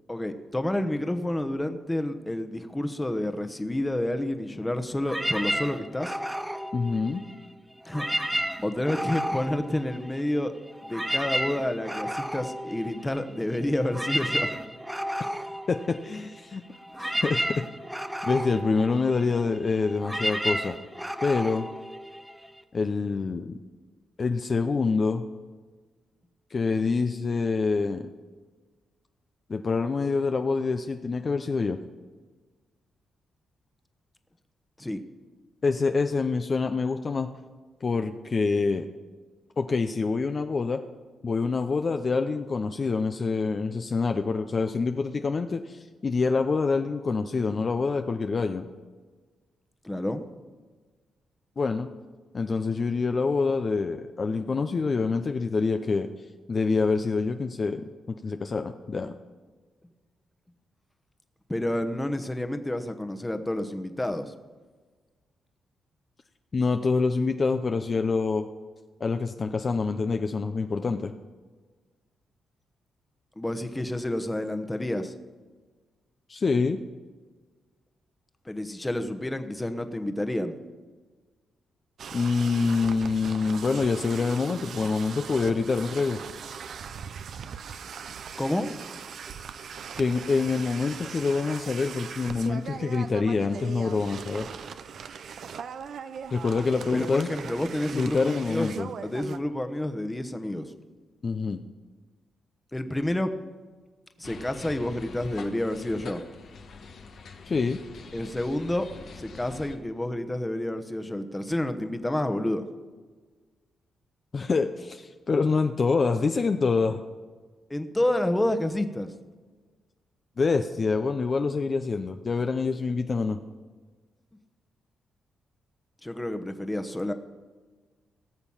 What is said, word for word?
Ok, tomar el micrófono durante el, el discurso de recibida de alguien y llorar solo por lo solo que estás. Uh-huh. O tener que ponerte en el medio de cada boda a la que asistas y gritar, debería haber sido yo. Bestia, el primero me daría de, eh, demasiada cosa, pero el, el segundo que dice de pararme en medio de la boda y decir, tenía que haber sido yo. Sí. Ese, ese me suena, me gusta más porque, ok, si voy a una boda, voy a una boda de alguien conocido en ese, en ese escenario, correcto. O sea, siendo hipotéticamente, iría a la boda de alguien conocido, no a la boda de cualquier gallo. Claro. Bueno, entonces yo iría a la boda de alguien conocido y obviamente gritaría que debía haber sido yo quien se, quien se casara. Ya. Pero no necesariamente vas a conocer a todos los invitados. No a todos los invitados, pero sí a los... a los que se están casando, ¿me entendéis? Que son los muy importantes. ¿Vos decís que ya se los adelantarías? Sí. Pero si ya lo supieran, quizás no te invitarían. Mm, bueno, ya se verá en el momento, por el momento que voy a gritar, ¿no creo? ¿Cómo? Que en, en el momento que lo van a saber, porque en el momento es que gritaría, antes no lo van a saber. Recuerda que la pregunta Pero, por ejemplo, vos tenés un, grupo de amigos, tenés un grupo de amigos de diez amigos. Uh-huh. El primero se casa y vos gritás, debería haber sido yo. Sí. El segundo se casa y vos gritás, debería haber sido yo. El tercero no te invita más, boludo. Pero no en todas, dice que en todas. En todas las bodas que asistas. Bestia, bueno, igual lo seguiría haciendo. Ya verán ellos si me invitan o no. Yo creo que prefería sola.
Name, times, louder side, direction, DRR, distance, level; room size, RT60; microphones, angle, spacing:
voice 1, 0.1-6.2 7.8-8.0 8.6-10.5 10.8-14.6 16.5-16.6 34.8-35.0 49.8-50.2 61.5-64.3 73.4-75.1 78.4-80.6 88.4-88.7 96.9-98.2 98.5-98.7 99.0-100.7 102.7-103.3 104.2-106.2 108.1-108.9 109.2-112.7 117.7-119.1 126.0-127.1, left 1 dB, 15° left, 8 dB, 1.1 m, -29 dB
sound 1, 5.0-7.5 7.8-10.4 10.7-22.6, equal, 5° right, 0.9 m, -32 dB
voice 2, 6.7-7.2 15.2-15.3 15.7-16.6 17.0-17.6 18.2-20.8 21.2-21.7 22.7-23.6 24.2-25.2 26.5-28.1 29.5-31.8 35.6-37.3 37.8-38.9 39.6-40.8 41.2-48.7 51.6-51.9 52.3-56.1 56.5-57.9 58.2-59.2 66.5-68.5 69.0-71.1 76.3-76.8 82.1-86.2 90.0-94.5 96.3-97.3 97.9-98.9 101.2-101.6 107.5-107.8 114.3-117.0 120.4-123.4, left 4 dB, 45° left, 7 dB, 0.6 m, -26 dB
sound 2, 82.0-99.4, right 7 dB, 65° right, 0.6 m, -40 dB
sound 3, 104.2-109.8, left 4 dB, 70° left, 1.3 m, -45 dB
18.5 x 7.0 x 5.7 m, 1.4 s
cardioid pair, 75°, 0 cm